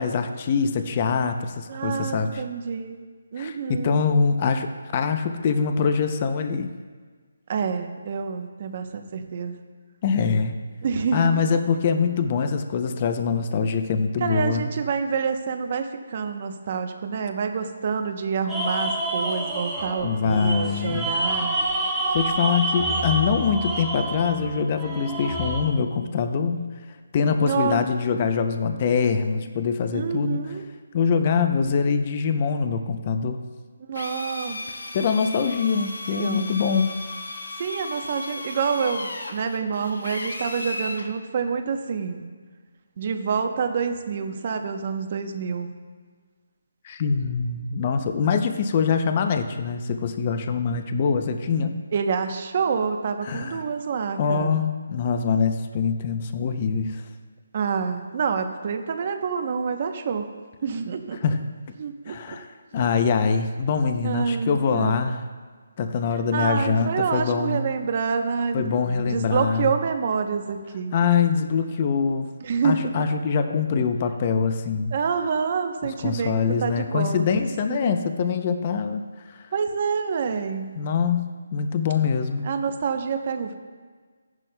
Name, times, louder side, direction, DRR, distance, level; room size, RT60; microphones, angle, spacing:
voice 1, 0.0-2.4 3.4-4.7 4.9-6.7 10.0-10.6 11.1-14.7 20.0-21.1 22.1-26.7 27.1-30.5 30.9-33.4 34.9-36.9 46.8-51.8 53.2-53.6 54.2-57.0 61.1-61.4 62.1-65.2 65.8-67.6 68.5-69.7 70.9-72.3 72.6-75.0 76.0-79.0 79.3-79.4 80.8-82.5, left 5 dB, 30° left, 8 dB, 0.5 m, -24 dB
voice 2, 1.7-3.0 3.3-4.0 7.5-9.6 10.8-11.3 14.2-21.6 27.4-27.8 29.9-30.6 33.9-34.6 36.2-36.5 37.6-42.2 43.0-45.7 51.9-54.5 57.5-60.2 60.6-61.2 61.8-62.4 62.7-62.9 64.0-65.0 66.3-70.9 72.4-73.1 74.9-77.4 77.7-78.1 79.5-80.7 82.4-83.5, right 6 dB, 35° right, 6 dB, 0.8 m, -27 dB
sound 1, 18.5-25.6, right 2 dB, ahead, 1.1 m, -28 dB
Drill, 33.9-41.1, left 2 dB, 85° left, 1.3 m, -35 dB
15.0 x 10.5 x 2.2 m, 1.5 s
hypercardioid pair, 170°, 0 cm